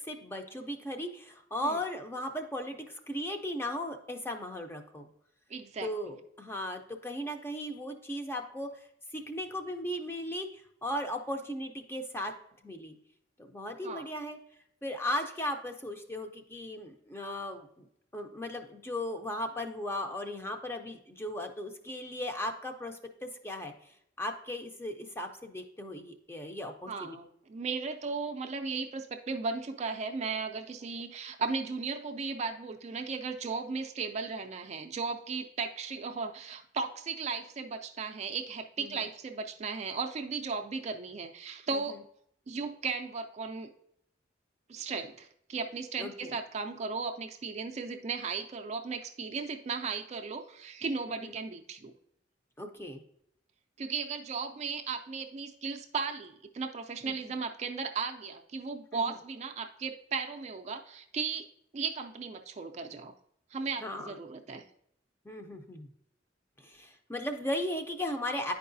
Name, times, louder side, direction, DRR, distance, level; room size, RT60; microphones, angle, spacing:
voice 1, 0.1-5.1 5.8-8.7 9.1-12.3 12.6-12.9 13.4-14.4 14.8-17.9 18.1-23.7 24.2-27.2 38.8-39.0 41.7-41.8 46.0-46.3 51.1-51.3 52.6-53.0 57.0-57.1 58.9-59.1 63.8-64.2 65.2-65.9 66.6-68.5, left 1 dB, 15° left, 5 dB, 0.5 m, -37 dB
voice 2, 5.5-6.2 13.8-14.1 26.9-42.0 42.5-43.7 44.7-51.9 53.8-61.5 61.7-63.1 63.5-64.6, right 4 dB, 35° right, 5 dB, 0.4 m, -36 dB
9.9 x 4.7 x 2.6 m, 0.71 s
head